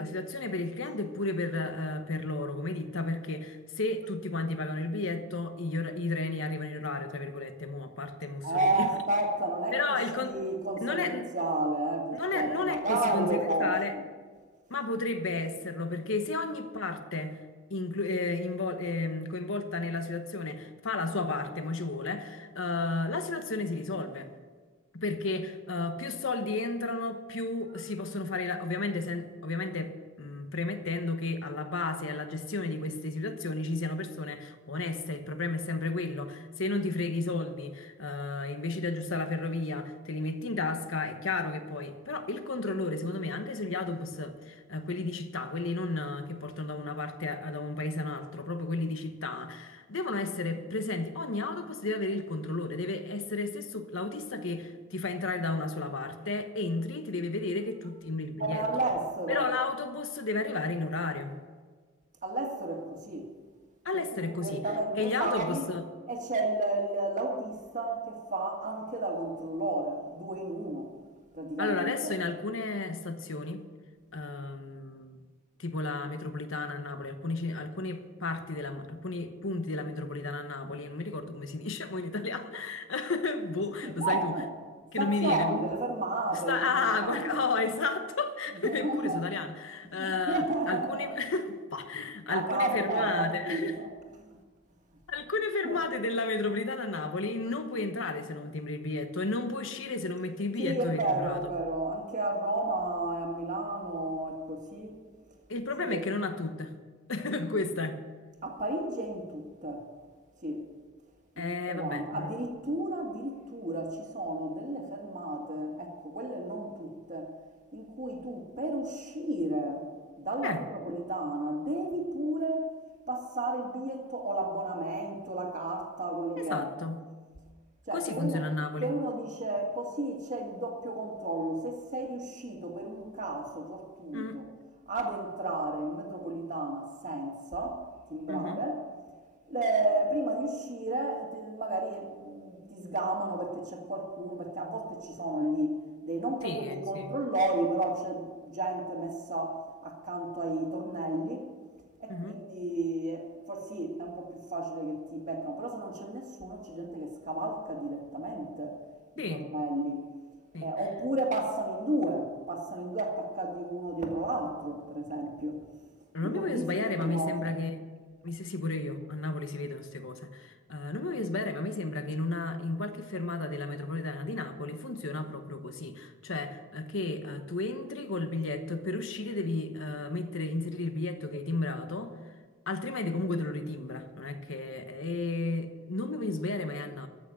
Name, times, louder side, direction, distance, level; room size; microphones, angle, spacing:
voice 1, 0.0-8.9 9.7-10.3 10.8-11.3 12.1-13.9 14.7-17.4 17.7-24.3 24.9-29.9 30.2-58.6 59.3-61.4 63.8-64.6 64.9-65.8 71.6-73.6 74.1-75.2 75.6-84.4 84.9-85.7 86.5-93.7 95.1-101.5 105.5-106.7 107.1-108.0 111.4-112.3 120.4-120.6 126.4-127.0 127.9-128.9 134.1-134.4 138.3-138.6 146.4-147.1 152.1-152.4 159.2-159.4 160.5-160.7 166.1-167.8 168.2-182.1 182.7-187.1, left 3 dB, 70° left, 1.1 m, -33 dB
voice 2, 8.4-14.0 58.4-59.5 62.2-63.3 64.1-65.7 66.1-70.9 71.3-72.1 83.8-84.5 85.0-87.4 88.6-89.2 89.9-91.1 92.3-93.9 95.6-95.8 100.6-105.0 105.8-106.0 108.4-109.9 110.4-110.7 111.4-117.3 117.7-119.8 120.2-122.7 123.1-126.7 127.9-128.5 128.8-134.5 134.9-137.8 138.1-138.8 139.5-151.5 152.0-158.8 159.2-160.1 160.6-165.6 166.2-166.7 167.0-167.5, right 2 dB, 35° right, 1.7 m, -32 dB
14.5 x 6.2 x 9.0 m
head